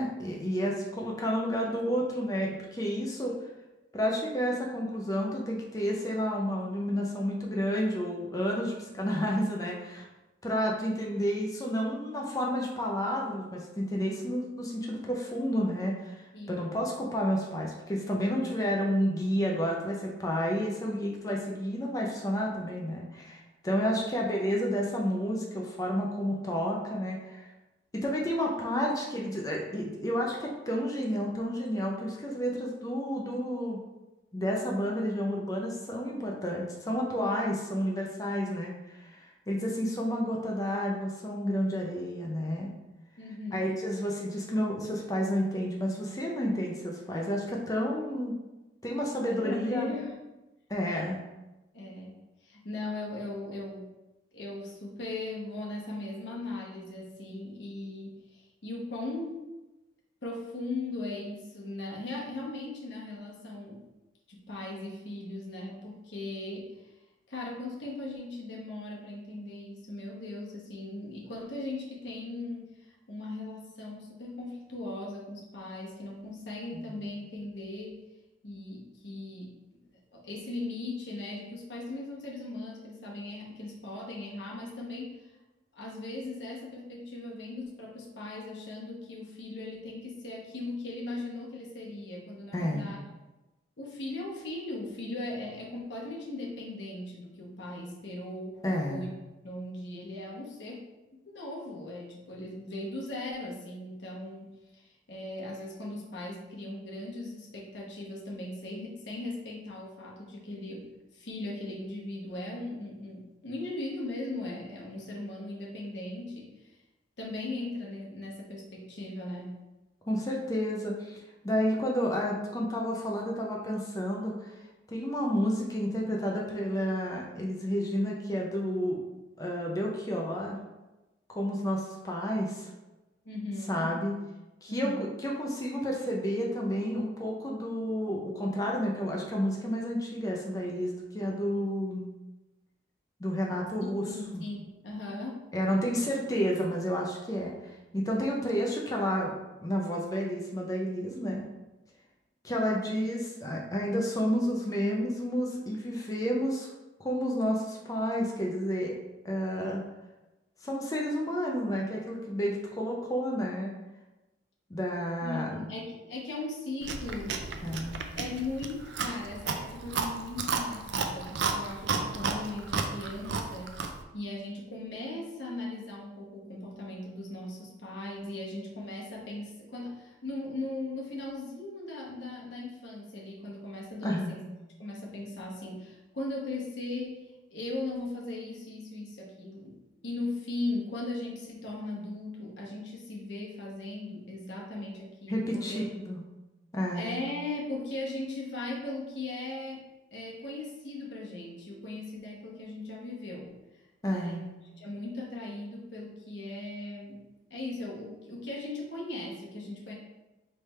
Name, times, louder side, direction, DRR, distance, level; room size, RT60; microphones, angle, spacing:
voice 1, 0.0-3.3 3.9-10.1 10.4-27.5 27.9-33.8 34.3-42.7 43.5-48.4 48.8-49.9 50.7-51.2 76.7-76.8 92.5-92.9 98.6-99.1 120.1-124.5 124.9-129.0 129.4-130.6 131.3-132.7 133.7-134.1 134.6-142.1 143.2-144.0 144.3-144.4 145.5-149.4 149.6-151.4 152.4-156.7 157.0-158.9 159.2-159.8 160.6-163.7 164.7-165.6 167.6-168.0 184.0-184.3 195.3-196.2 196.7-197.2 204.0-204.5, equal, 20° left, -1 dB, 0.5 m, -31 dB
voice 2, 16.3-16.8 43.2-43.8 49.2-50.1 51.0-51.1 51.7-53.9 54.3-59.4 60.2-63.8 64.3-66.8 67.3-78.0 78.4-79.5 79.9-85.2 85.7-93.0 93.8-99.1 99.4-100.8 101.3-110.9 111.1-116.7 117.2-119.6 133.2-133.9 134.7-135.1 144.1-145.4 165.2-167.4 168.2-173.7 174.1-184.4 184.8-189.8 190.0-195.7 196.9-199.8 200.1-203.6 204.0-204.5 204.8-207.2 207.5-209.9, left 2 dB, 65° left, -3 dB, 1.0 m, -38 dB
Chewing mastication, 166.8-174.0, right 4 dB, 65° right, 0.4 m, -33 dB
3.4 x 3.3 x 4.2 m, 1.0 s
head